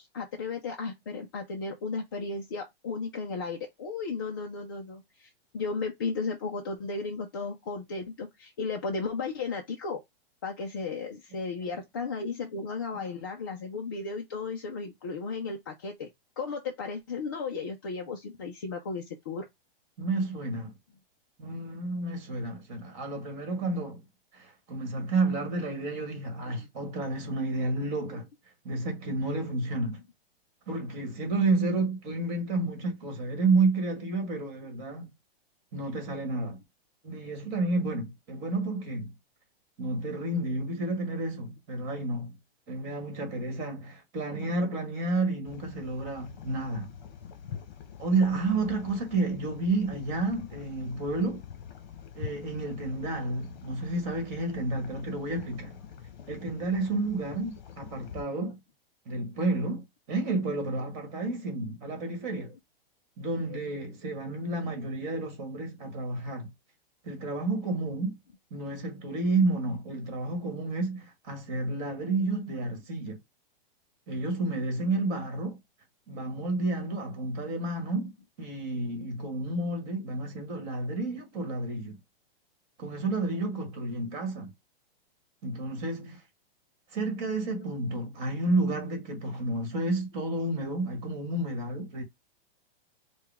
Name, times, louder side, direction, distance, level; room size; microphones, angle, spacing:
voice 1, 0.0-10.0 10.4-16.1 16.4-19.5 31.7-31.8 63.5-63.6, left 4 dB, 25° left, 0.3 m, -35 dB
voice 2, 20.0-20.7 21.4-24.0 24.3-28.3 28.6-30.0 30.7-35.1 35.7-36.6 37.0-39.1 39.8-42.3 42.7-46.9 48.0-51.4 52.1-55.8 56.3-58.6 59.0-62.5 63.2-66.5 67.0-68.2 68.5-73.2 74.1-75.6 76.1-78.1 78.4-82.0 82.8-84.5 85.4-86.2 86.9-92.0, right 2 dB, 25° right, 1.6 m, -31 dB
sound 1, 45.5-58.2, left 8 dB, 45° left, 0.9 m, -45 dB
4.8 x 2.2 x 3.4 m
hypercardioid pair, 170°, 30 cm